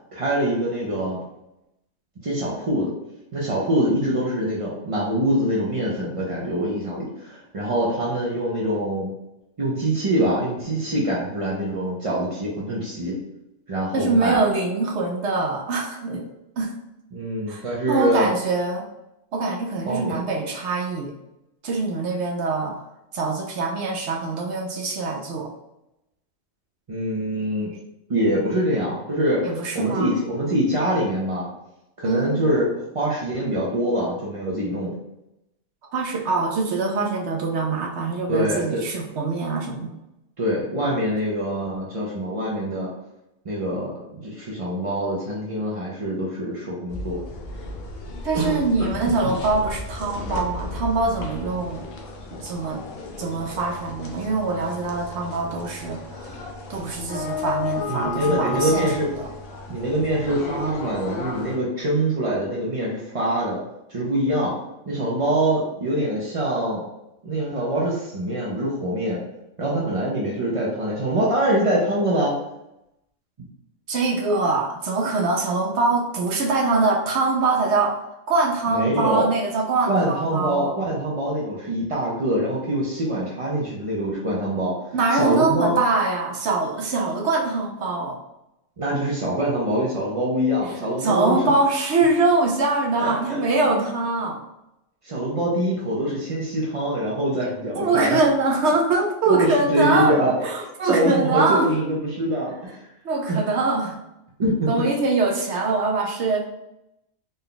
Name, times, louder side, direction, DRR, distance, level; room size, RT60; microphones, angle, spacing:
voice 1, 0.1-1.2 2.2-2.9 3.3-9.1 9.6-13.2 13.7-14.4 17.1-18.3 19.9-20.2 26.9-27.7 28.1-29.4 29.7-31.5 32.0-34.9 38.3-38.8 40.4-42.9 43.4-47.2 48.3-49.3 57.9-59.1 59.7-63.6 63.9-64.6 64.9-66.8 67.2-69.2 69.6-72.4 78.7-79.3 79.9-84.7 85.1-85.8 88.8-91.4 93.0-93.4 95.0-98.2 99.2-100.3 100.8-102.8 103.3-103.5 104.4-104.9, right 1 dB, 45° right, -5 dB, 0.4 m, -24 dB
voice 2, 13.9-16.2 16.6-16.7 17.5-18.9 19.3-21.1 21.6-22.8 23.1-25.5 29.4-30.2 32.0-32.4 35.9-39.9 48.2-51.9 52.4-52.8 53.2-59.3 73.9-78.0 78.3-80.7 84.9-88.2 91.0-94.4 97.7-100.1 100.4-101.7 103.0-104.0 104.7-106.4, right 3 dB, 65° right, 2 dB, 0.7 m, -23 dB
sound 1, 46.9-61.6, left 3 dB, 55° left, 0.7 m, -34 dB
4.0 x 2.2 x 3.7 m, 0.88 s
omnidirectional pair, 1.5 m